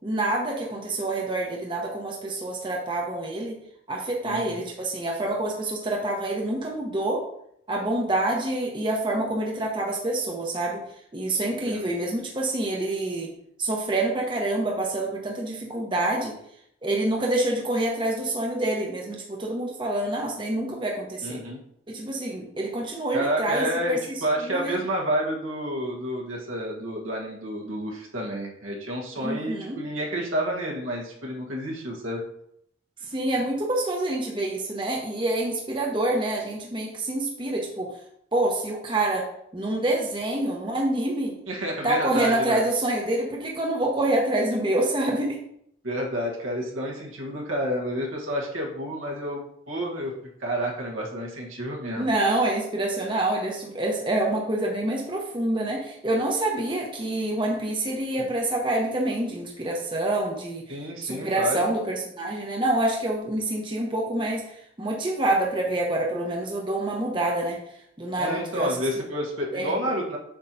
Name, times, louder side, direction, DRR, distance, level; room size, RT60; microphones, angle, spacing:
voice 1, 0.0-3.6 3.9-7.3 7.7-10.8 11.1-13.3 13.6-16.3 16.8-21.4 21.9-24.0 24.4-24.7 29.2-29.8 33.0-37.9 38.3-41.4 41.8-45.4 52.0-60.6 61.0-64.4 64.8-67.6 68.0-68.8 69.5-69.7, right 1 dB, 25° right, -1 dB, 0.8 m, -27 dB
voice 2, 4.2-4.6 11.6-11.9 21.2-21.6 23.1-32.2 41.5-42.6 45.8-50.1 50.4-52.1 58.2-58.3 60.7-61.7 68.2-70.2, equal, 80° right, -1 dB, 1.7 m, -30 dB
7.8 x 3.0 x 5.4 m, 0.73 s
head